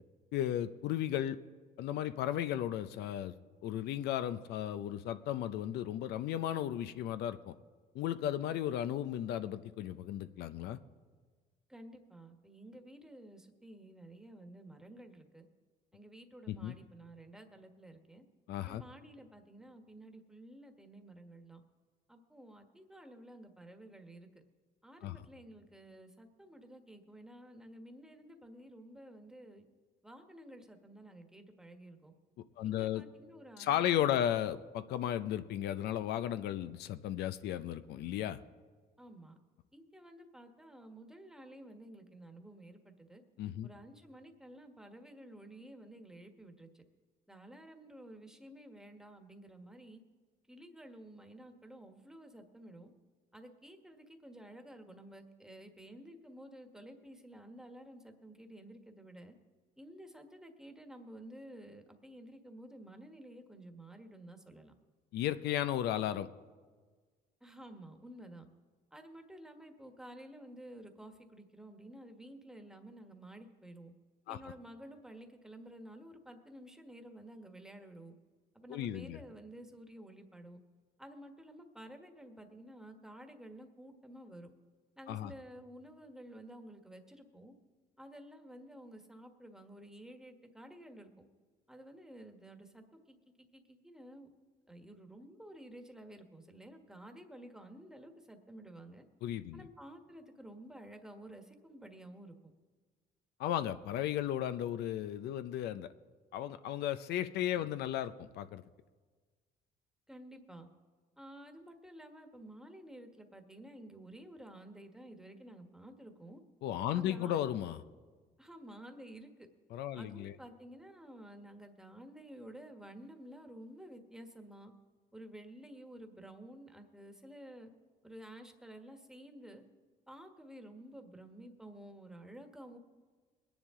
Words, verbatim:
கு குருவிகள் அந்த மாரி பறவைகளோட ச ஒரு ரீங்காரம், ச ஒரு சத்தம் அது வந்து ரொம்ப ரம்யமான ஒரு விஷயமா தான் இருக்கும். உங்களுக்கு அது மாரி ஒரு அனுபவம் இருந்தா அத பத்தி கொஞ்சம் பகிர்ந்துக்கலாங்களா? கண்டிப்பா. இப்ப எங்க வீடு சுத்தி நெறைய வந்து மரங்கள் இருக்கு. எங்க வீட்டோட ம்ஹ்ம். மாடி இப்ப நான் ரெண்டாவது தளத்துல இருக்கேன். என் ஆஹா. மாடியில பார்த்தீங்கன்னா, பின்னாடி ஃபுல்லா தென்னை மரங்கள் தான். அப்போ அதிக அளவுல அங்க பறவைகள் இருக்கு. ஆஹா. ஆரம்பத்துல எங்களுக்கு சத்தம் மட்டும் தான் கேட்கும். ஏன்னா, நாங்க முன்ன இருந்த பகுதி ரொம்ப வந்து வாகனங்கள் சத்தம் தான் நாங்க கேட்டு பழகியிருக்கோம். ஒ அந்த இப்போ பார்த்தீங்கன்னா, ஒரு அரை சாலையோட பக்கமா இருந்திருப்பீங்க. அதனால வாகனங்கள் சத்தம் ஜாஸ்தியா இருந்திருக்கும் இல்லையா? ஆமா. இங்க வந்து பார்த்தா, முதல் நாளே வந்து எங்களுக்கு இந்த அனுபவம் ஏற்பட்டது. ம்ஹ்ம். ஒரு ஐந்து மணிக்கெல்லாம் பறவைகள் ஒலியே வந்து எங்கள எழுப்பி விட்டுருச்சு. இந்த அலாரம்ன்ற ஒரு விஷயமே வேண்டாம் அப்படிங்கிற மாரி, கிளிகளும், மைனாக்களும் அவ்ளோ சத்தமிடும். அத கேட்கறதுக்கே கொஞ்சம் அழகா இருக்கும். நம்ம அ இப்ப எந்திரிக்கும்போது தொலைபேசியில அந்த அலாரம் சத்தம் கேட்டு எந்திரிக்கிறத விட, இந்த சத்தத்த கேட்டு நம்ம வந்து அப்படியே எந்திரிக்கும்போது மனநிலையே கொஞ்சம் மாறிடும்னு தான் சொல்லலாம். இயற்கையான ஒரு அலாரம். ஆமா. உண்மதான். அது மட்டும் இல்லாம இப்போ காலையில வந்து ஒரு காஃபி குடிக்கிறோம் அப்டின்னா, அது வீட்ல இல்லாம நாங்க மாடிக்கு போயிருவோம். ஆஹா. என்னோட மகளும் பள்ளிக்கு கிளம்புறதுனால ஒரு பத்து நிமிஷம் நேரம் வந்து அங்க விளையாட விடுவோம். அப்ப நம்ம மேல புரியுதுங்க. வந்து சூரிய ஒளி படும். அது மட்டும் இல்லாம பறவைகள் பார்த்தீங்கன்னா, காடைகள்லாம் கூட்டமா வரும். நாங்க ஆஹா. சில உணவுகள் வந்து அவங்களுக்கு வச்சிருப்போம். அதெல்லாம் வந்து அவங்க சாப்பிடுவாங்க. ஒரு ஏழு, எட்டு காடைகள் இருக்கும். அது வந்து அதோட சத்தம் கிக்கி கிக்கி கிக்கின்னு அ ஒரு ரொம்ப ஒரு இரைச்சலாவே இருக்கும். சில நேரம் காதே வலிக்கும். அந்த அளவுக்கு சத்தமிடுவாங்க. ஆனா புரியுதுங்க. பார்க்கறதுக்கு ரொம்ப அழகாவும், ரசிக்கும்படியாவும் இருக்கும். ஆமாங்க. பறவைகளோட அந்த ஒரு இது வந்து அந்த அவங்க அவங்க சேஷ்டையே வந்து நல்லாருக்கும் பார்க்கறதுக்கு. கண்டிப்பா. ஆ அது மட்டும் இல்லாம இப்ப மாலை நேரத்தில பார்த்தீங்கன்னா, இங்க ஒரே ஒரு ஆந்தை தான் இதுவரைக்கும் நாங்க பார்த்துருக்கோம். ஓ! அந்த ஆந்தை கூட ஆந்தை வருமா? ஆமா ஆந்தை இருக்கு. பரவாயில்லைங்களே! அதுவும் பார்த்தீங்கன்னா, நாங்க அந்த ஆந்தையோட வண்ணம்லாம் ரொம்ப வித்தியாசமா, ஒரு வெள்ளையும், ஒரு ப்ரவுன் அது சில ஒரு ஆஷ் கலர்லாம் சேர்ந்து பார்க்கவே ரொம்ப பிரமிப்பாவும், ஒரு அழகாவும்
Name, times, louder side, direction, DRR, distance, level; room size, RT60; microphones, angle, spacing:
voice 1, 0.3-1.4 1.8-3.3 3.6-7.5 7.9-10.8 16.5-16.7 18.5-18.8 25.0-25.2 32.6-33.0 33.6-38.4 43.4-43.7 65.1-66.3 74.3-74.4 78.7-79.2 85.1-85.3 99.2-99.6 103.4-105.9 106.3-108.6 116.6-117.8 119.7-120.3, left 11 dB, 75° left, 12 dB, 0.6 m, -35 dB
voice 2, 11.7-15.5 15.9-18.2 18.6-21.6 22.1-24.4 24.8-29.6 30.0-32.1 32.6-34.4 39.0-39.4 39.7-43.2 43.6-46.8 47.3-50.0 50.5-52.9 53.3-59.3 59.8-64.7 67.4-68.5 68.9-73.9 74.3-78.1 78.5-80.6 81.0-84.5 85.0-87.5 88.0-91.1 91.7-94.3 94.7-99.0 99.5-102.5 110.1-110.7 111.2-116.4 116.9-117.5 118.4-119.5 119.9-124.7 125.1-127.7 128.0-129.6 130.1-132.8, right 1 dB, 5° right, 5 dB, 1.4 m, -52 dB
21.5 x 10.0 x 3.7 m, 1.4 s
cardioid pair, 110°, 17 cm